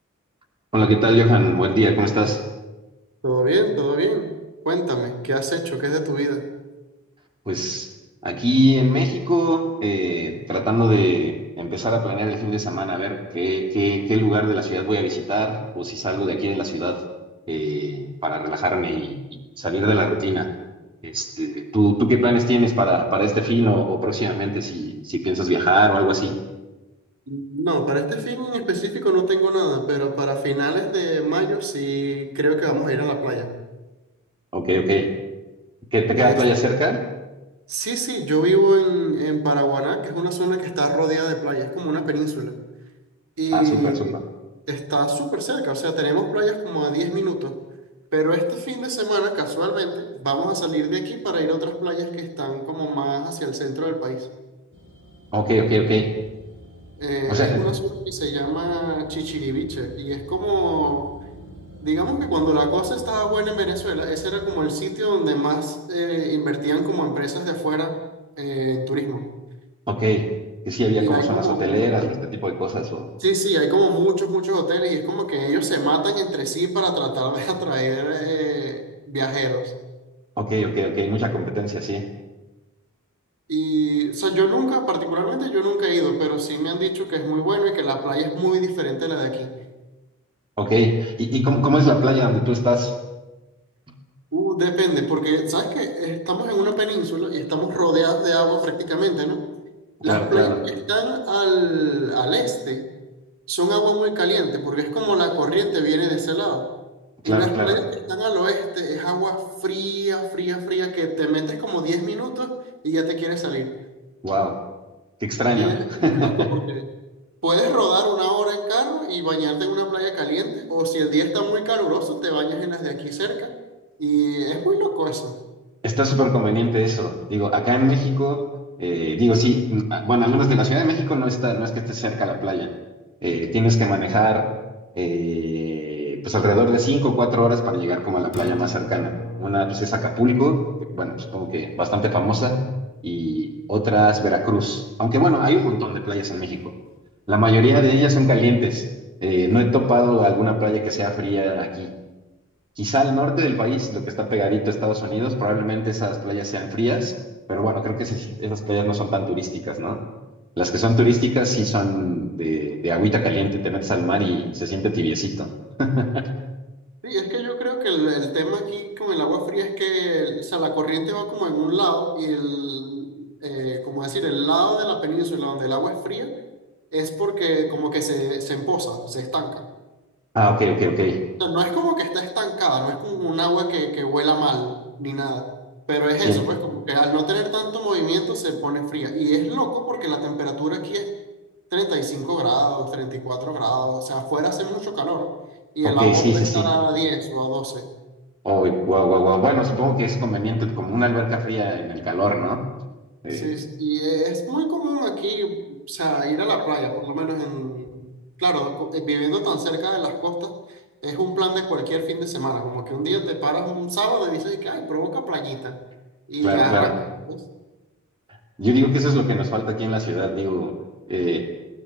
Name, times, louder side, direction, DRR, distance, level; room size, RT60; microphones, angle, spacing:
voice 1, 0.7-2.4 7.5-7.9 8.2-17.0 17.5-20.5 21.0-26.3 34.5-35.1 35.9-37.0 43.5-44.1 55.3-56.1 57.3-57.6 69.9-70.3 70.7-73.1 80.4-82.0 90.6-92.9 93.9-94.0 100.1-100.6 107.2-107.8 114.2-114.6 115.2-115.8 116.0-116.5 125.8-128.5 128.8-132.7 133.2-134.5 135.0-139.1 139.4-140.6 140.9-142.7 143.0-146.7 147.3-148.9 149.2-151.9 152.8-157.1 157.5-160.0 160.6-165.5 165.8-166.3 180.3-181.2 186.2-186.4 195.8-196.7 198.4-202.7 203.2-203.6 216.4-216.9 218.6-220.7 221.1-221.5, equal, 25° right, 4 dB, 2.9 m, -21 dB
voice 2, 3.2-4.3 4.6-6.5 27.3-33.6 36.2-36.4 37.7-42.6 43.4-44.1 44.7-47.6 48.1-54.3 57.0-57.8 58.1-61.1 61.8-68.0 68.4-69.3 71.0-71.8 73.2-79.7 83.5-89.6 94.3-99.4 100.0-102.9 103.5-106.7 107.2-112.6 112.8-113.8 115.5-116.8 117.4-123.5 124.0-125.3 167.0-176.3 176.9-179.6 181.4-185.5 185.9-191.1 191.7-195.3 195.8-197.8 203.3-208.1 208.4-210.5 211.0-215.8 216.3-216.9 217.3-217.4, right 2 dB, 85° right, 7 dB, 2.9 m, -23 dB
sound 1, 54.7-64.6, equal, 60° right, 6.3 m, -42 dB
Acoustic guitar, 138.3-146.4, left 1 dB, 65° left, 2.4 m, -37 dB
21.5 x 17.5 x 9.1 m, 1.1 s
head